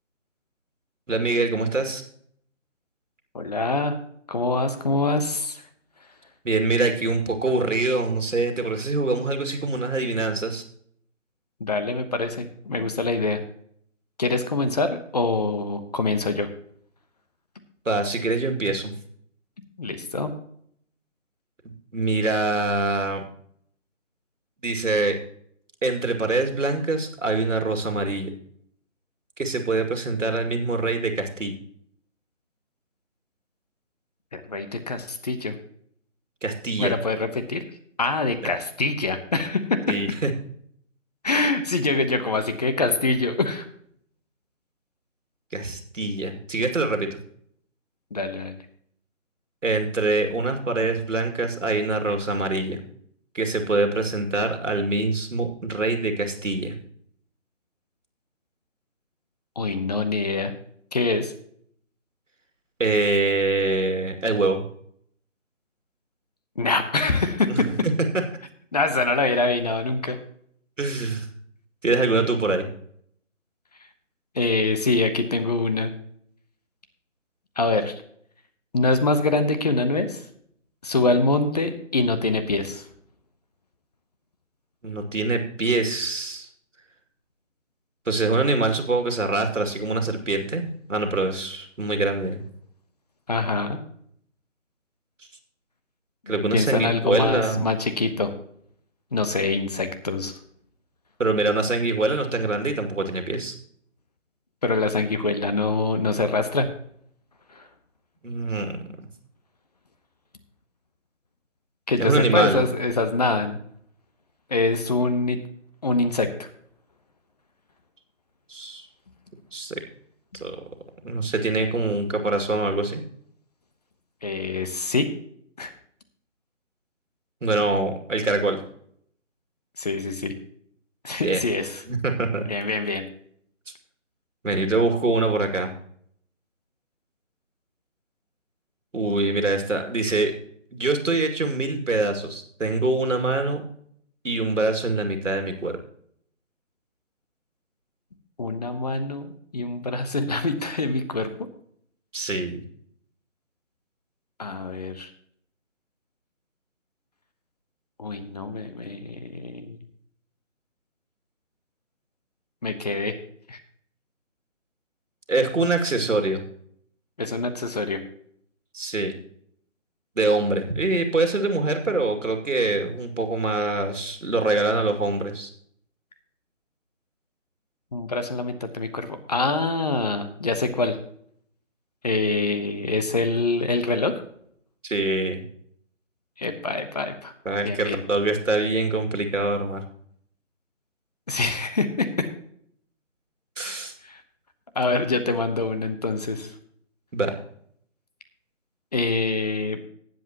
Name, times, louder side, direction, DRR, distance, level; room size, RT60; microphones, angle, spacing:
voice 1, 1.1-2.0 6.4-10.6 17.9-18.9 21.9-23.2 24.6-25.2 25.8-28.3 29.4-31.5 36.4-37.0 39.9-40.3 45.5-47.2 49.6-52.8 53.3-56.8 62.8-64.6 67.5-67.6 67.8-67.9 70.8-71.3 71.8-72.7 84.8-86.5 88.1-92.4 96.3-97.7 101.2-103.5 108.2-109.1 112.0-112.6 118.5-118.9 119.5-119.8 120.4-120.6 121.0-123.0 127.4-128.6 131.2-131.4 131.9-132.5 134.4-135.7 138.9-140.3 140.7-143.6 144.2-145.8 152.1-152.6 165.3-166.4 168.7-169.1 170.2-175.5 184.8-185.4 187.5-189.8 193.6-193.9 197.1-197.3, right 2 dB, 80° right, 6 dB, 2.3 m, -24 dB
voice 2, 3.3-4.0 4.3-5.6 11.6-13.4 14.2-16.5 19.8-20.3 34.3-35.5 36.8-37.6 38.0-39.9 41.2-43.7 48.1-48.6 59.6-60.5 60.9-61.3 66.6-67.7 68.7-70.2 74.3-75.9 77.6-77.9 78.7-80.2 80.8-82.9 93.3-93.8 96.2-98.3 99.1-100.3 104.6-106.7 107.5-107.6 111.9-113.6 114.5-115.4 115.8-116.5 124.2-125.1 125.6-125.7 129.8-130.3 131.0-131.8 132.5-133.1 148.4-151.5 154.4-155.1 158.0-159.8 162.6-163.2 163.5-163.6 167.2-168.0 177.9-181.0 182.0-184.1 186.4-187.3 187.6-188.0 191.3-192.3 193.6-194.2 194.7-196.5 198.9-199.8, left 3 dB, 30° left, 9 dB, 1.0 m, -25 dB
19.5 x 7.8 x 2.9 m, 0.64 s
figure-of-eight pair, 155°, 38 cm